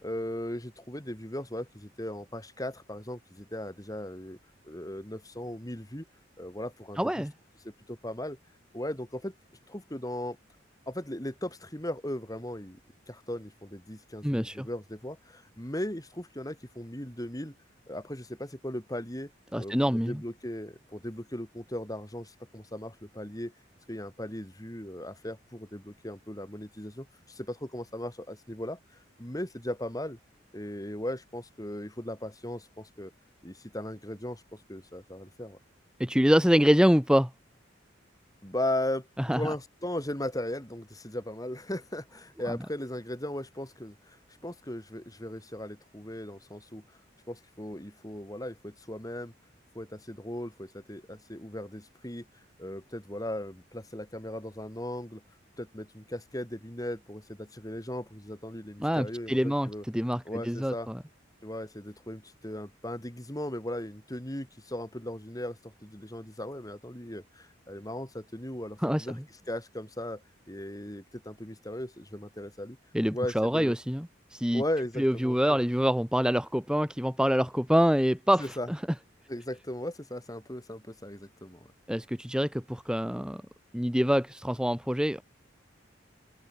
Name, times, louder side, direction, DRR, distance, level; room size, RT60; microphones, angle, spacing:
voice 1, 0.0-4.4 4.6-6.1 6.4-7.2 7.6-8.4 8.7-9.3 9.7-10.4 10.9-12.8 13.1-17.5 17.9-23.5 23.9-30.2 30.5-33.1 33.4-35.6 38.4-39.1 39.3-46.8 47.3-49.3 49.7-52.3 52.6-55.2 55.6-59.8 60.2-60.9 61.4-69.2 69.5-70.2 70.5-72.8 73.1-73.8 74.5-75.6 78.4-78.7 79.3-81.7, left 1 dB, 20° left, 4.3 m, -37 dB
voice 2, 7.0-7.3 14.2-14.7 19.5-20.2 36.0-37.3 39.3-39.4 58.8-60.9 68.8-69.1 72.9-74.6 75.0-78.8 81.9-83.4 83.7-85.2, equal, 5° right, 2.0 m, -26 dB
open air
head